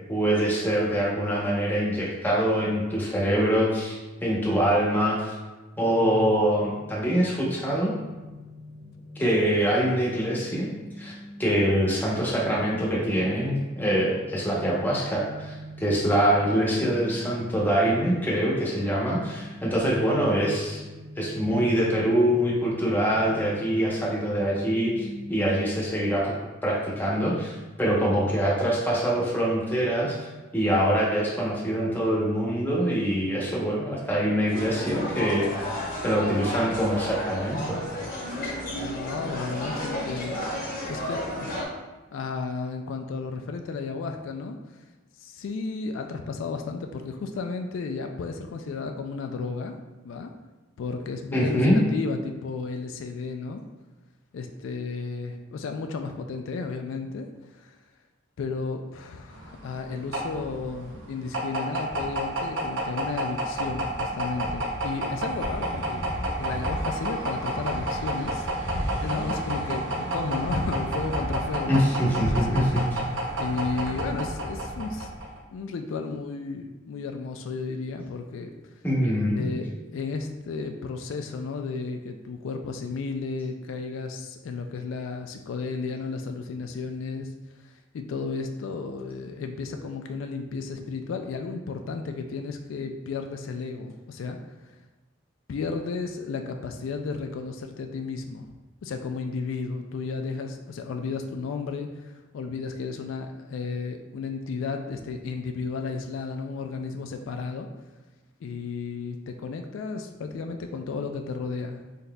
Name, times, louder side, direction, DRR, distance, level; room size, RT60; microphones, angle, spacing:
voice 1, 0.1-5.3 5.8-7.9 9.2-10.7 11.0-11.1 11.4-20.8 21.2-26.3 26.6-37.8 51.3-51.8 71.7-73.0 78.8-79.5, equal, 10° left, -4 dB, 0.8 m, -24 dB
sound 1, 5.7-25.5, equal, 55° right, 1.0 m, -43 dB
voice 2, 6.0-6.4 38.8-41.6 42.1-44.6 45.2-49.7 50.0-50.3 50.8-53.6 54.3-57.8 58.4-66.0 66.4-68.5 69.0-72.6 73.4-75.1 75.5-78.5 79.3-79.7 79.9-87.3 87.6-94.4 95.5-98.5 98.8-107.7 108.4-111.8, left 4 dB, 80° left, 5 dB, 0.3 m, -33 dB
sound 2, 34.5-41.7, equal, 50° left, 0.9 m, -32 dB
sound 3, 59.4-75.4, right 1 dB, 70° right, 0.7 m, -30 dB
4.0 x 3.7 x 2.2 m, 1.2 s
head